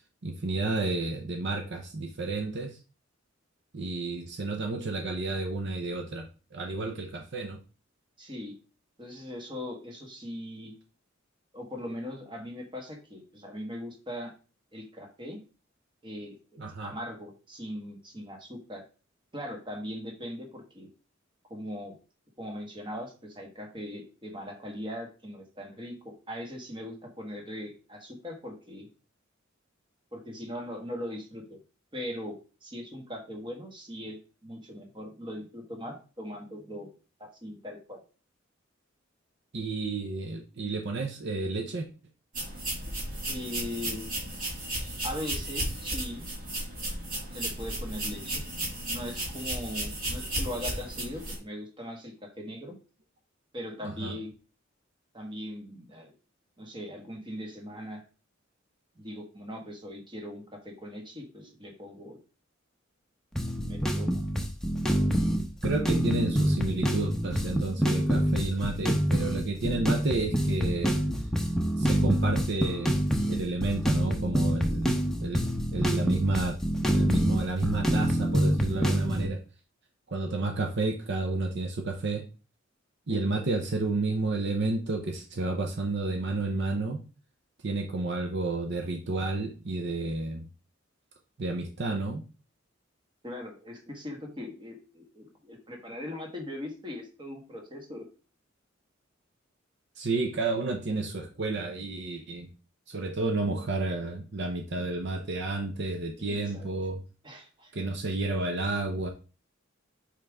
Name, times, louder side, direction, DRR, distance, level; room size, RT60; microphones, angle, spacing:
voice 1, 0.2-2.8 3.7-7.6 16.6-17.0 39.5-41.9 53.8-54.2 65.6-71.0 71.7-73.0 73.3-74.9 75.2-76.6 76.9-79.4 80.1-82.2 83.1-87.0 87.6-90.4 91.4-92.2 100.0-102.5 102.9-107.0 107.7-109.1, right 3 dB, 60° right, 4 dB, 0.7 m, -31 dB
voice 2, 8.2-8.5 9.0-10.7 11.5-14.3 14.7-15.4 16.0-18.8 19.3-20.9 21.5-21.9 22.4-28.9 30.1-31.6 31.9-32.3 32.6-36.9 37.2-38.0 43.3-44.1 45.0-46.2 47.3-48.4 48.9-52.8 53.5-54.3 55.1-56.1 56.6-58.0 58.9-62.2 63.6-64.2 83.1-83.3 93.2-98.1 106.2-106.7 107.2-107.7, left 1 dB, 25° right, 2 dB, 1.5 m, -40 dB
sound 1, 42.3-51.4, right 1 dB, 45° right, 2.4 m, -34 dB
sound 2, 63.4-79.3, equal, ahead, 0.8 m, -26 dB
5.6 x 5.0 x 3.5 m, 0.35 s
head